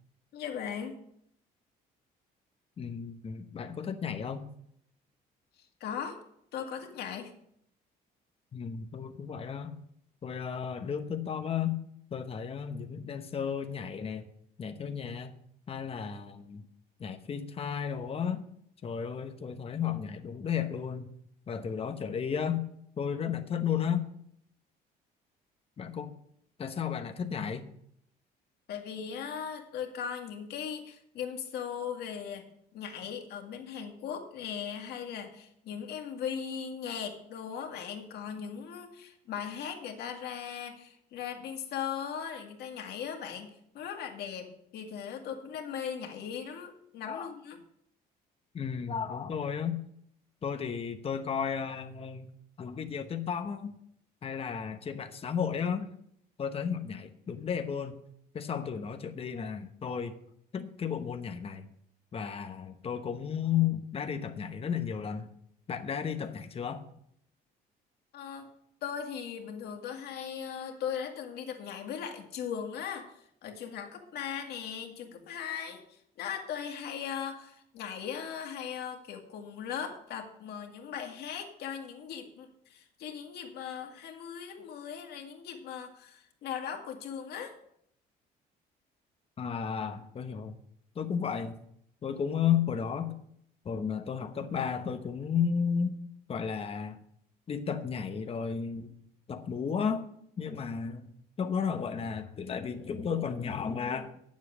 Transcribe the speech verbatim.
Như bạn, Ừm, bạn có thích nhảy không? có, tôi có thích nhảy. Ừm, tôi cũng vậy á. Tôi uh, lướt TikTok á, tôi thấy ờ, những dancer nhảy này, nhảy theo nhạc hay là nhảy freestyle đồ á. Trời ơi, tôi thấy họ nhảy đúng đẹp luôn. Và từ đó trở đi á, tôi rất là thích luôn á. Bạn có tại sao bạn lại thích nhảy? Tại vì á, tôi coi những cái game show về nhảy ở bên Hàn Quốc nè, hay là những em vê nhạc đồ á bạn, có những bài hát người ta ra ra dancer á, để người ta nhảy á bạn, nó rất là đẹp. Vì thế tôi cũng đam mê nhảy lắm, lắm luôn á. Ừm, đúng tôi á. Tôi thì tôi coi ờ, những video TikTok á, hay là trên mạng xã hội á, tôi thấy họ nhảy đúng đẹp luôn. Cái xong từ đó trở đi là tôi thích cái bộ môn nhảy này, và tôi cũng đã đi tập nhảy rất là nhiều lần. Bạn đã đi tập nhảy chưa? Ờ, tôi thì bình thường tôi hay ờ, tôi đã từng đi tập nhảy với lại trường á, ở trường học cấp ba nè, trường cấp hai đó. Tôi hay ờ, nhảy ờ, hay ờ, kiểu cùng lớp tập ờ, những bài hát cho những dịp cho những dịp uh, hai mươi tháng mười hay là những dịp ờ, nào đó của trường á. À, tôi hiểu. Tôi cũng vậy. Tôi cũng ờ, hồi đó, hồi mà tôi học cấp ba tôi cũng gọi là đi tập nhảy rồi tập múa. Nhưng mà lúc đó là gọi là tại vì chúng tôi còn nhỏ mà,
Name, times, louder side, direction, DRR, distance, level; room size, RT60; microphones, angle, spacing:
voice 1, 0.3-1.0 5.8-6.2 6.5-7.3 28.7-32.5 32.7-47.6 68.1-68.5 68.8-87.5, left 8 dB, 75° left, 3 dB, 2.1 m, -38 dB
voice 2, 2.8-4.5 8.5-9.7 10.2-11.8 12.1-14.3 14.6-15.4 15.7-16.6 17.0-18.4 18.8-21.1 21.5-22.6 23.0-24.1 25.8-26.1 26.6-27.7 47.1-47.3 48.5-49.8 50.4-52.3 52.6-53.7 54.2-55.9 56.4-58.0 58.3-60.1 60.5-61.7 62.1-65.3 65.7-66.8 89.4-90.5 91.0-91.6 92.0-93.1 93.6-95.9 96.3-97.0 97.5-98.9 99.3-100.0 100.4-101.1 101.4-104.2, left 7 dB, 35° left, 7 dB, 1.0 m, -33 dB
9.4 x 7.4 x 6.4 m, 0.71 s
cardioid pair, 110°, 17 cm